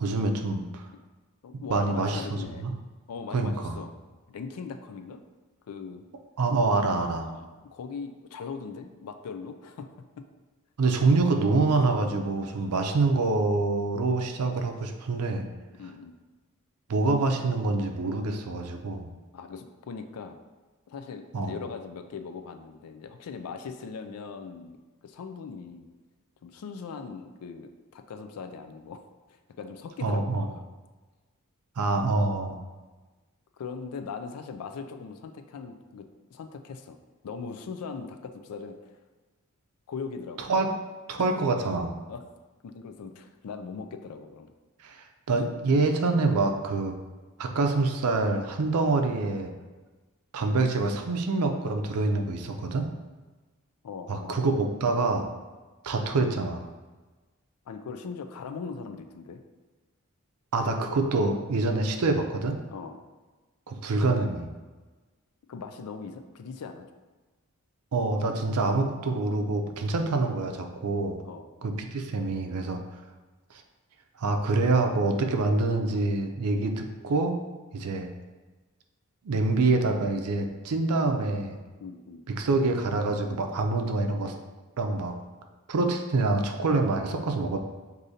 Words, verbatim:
요즘에 좀 뭐 많이 맛있어졌나? 맛있어졌네. 어, 많이 그러니까. 맛있어. 랭킹닷컴인가? 그, 아, 어, 알아, 알아. 거기 잘 나오던데? 맛별로? 근데 종류가 너무 많아가지고 좀 맛있는 거로 시작을 하고 싶은데 음, 음. 뭐가 맛있는 건지 모르겠어가지고. 아, 그래서 보니까 사실 이제 여러 어, 가지 몇 개 먹어봤는데 이제 확실히 맛있으려면 그 성분이 좀 순수한 그 닭가슴살이 아니고 약간 좀 어, 섞이더라고 뭔가. 어. 아, 어, 어. 그런데 나는 사실 맛을 조금 선택한 그 선택했어. 너무 순수한 닭가슴살은 고역이더라고. 토할, 토할 것 같잖아. 어? 그래서 나는 못 먹겠더라고 그런 거. 나 예전에 막 그 닭가슴살 한 덩어리에 단백질가 삼십 몇 그램 들어있는 거 있었거든? 어, 아, 어. 그거 먹다가 다 토했잖아. 아니 그걸 심지어 갈아 먹는 사람도 있던데. 아, 나 그것도 예전에 시도해봤거든? 어. 그거 불가능해. 그 맛이 너무 이상 비리지 않아? 어, 나 진짜 아무것도 모르고 괜찮다는 거야, 자꾸. 어. 그 피티쌤이. 그래서, 아, 그래야 하고 어떻게 만드는지 얘기 듣고, 이제 냄비에다가 이제 찐 다음에 음, 음. 믹서기에 갈아가지고 막 아몬드나 이런 거랑 막 프로틴이랑 초콜릿 많이 섞어서 먹었,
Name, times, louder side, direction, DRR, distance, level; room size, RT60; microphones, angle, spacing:
voice 1, 0.0-0.9 1.7-2.7 3.3-3.7 6.4-7.3 10.8-15.5 16.9-19.1 21.3-21.5 30.0-30.4 31.8-32.6 40.5-40.7 41.1-41.9 44.8-46.9 47.4-49.5 50.3-52.9 54.1-55.2 55.8-56.6 60.5-62.6 63.7-64.5 67.9-71.2 71.6-72.8 73.5-73.6 74.2-77.3 77.7-78.1 79.2-81.6 82.3-84.3 84.8-85.1 85.7-87.6, right 3 dB, 85° right, 4 dB, 0.5 m, -26 dB
voice 2, 1.4-2.7 3.1-3.9 4.3-5.2 5.7-6.0 7.3-10.2 15.8-16.1 19.3-20.4 20.9-24.8 25.0-25.9 26.4-30.6 33.6-37.0 37.2-38.9 39.9-40.5 41.2-41.3 42.1-42.2 42.6-44.5 53.8-54.4 57.7-59.4 62.7-63.0 65.5-66.9 71.2-71.5 81.8-82.2, left 5 dB, 90° left, 7 dB, 0.4 m, -40 dB
6.3 x 2.7 x 2.7 m, 1.3 s
head